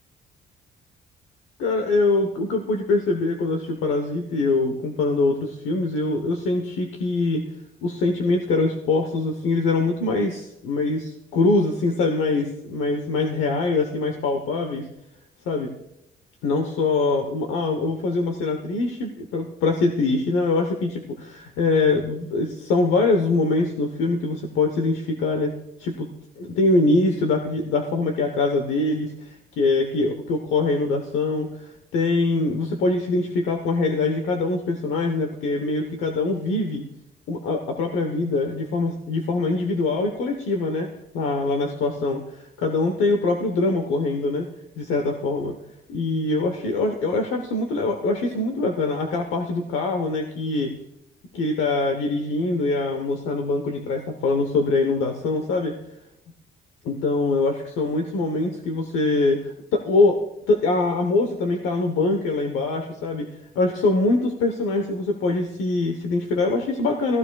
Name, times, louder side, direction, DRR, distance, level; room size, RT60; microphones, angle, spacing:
voice 1, 1.6-7.5 7.8-14.9 15.5-15.7 16.4-25.5 25.8-26.1 26.4-36.8 37.3-44.5 44.8-45.5 45.9-50.7 51.3-55.7 56.8-63.3 63.5-67.2, left 3 dB, 90° left, 4 dB, 1.0 m, -23 dB
16.0 x 14.5 x 2.3 m, 0.86 s
cardioid pair, 90°, 20 cm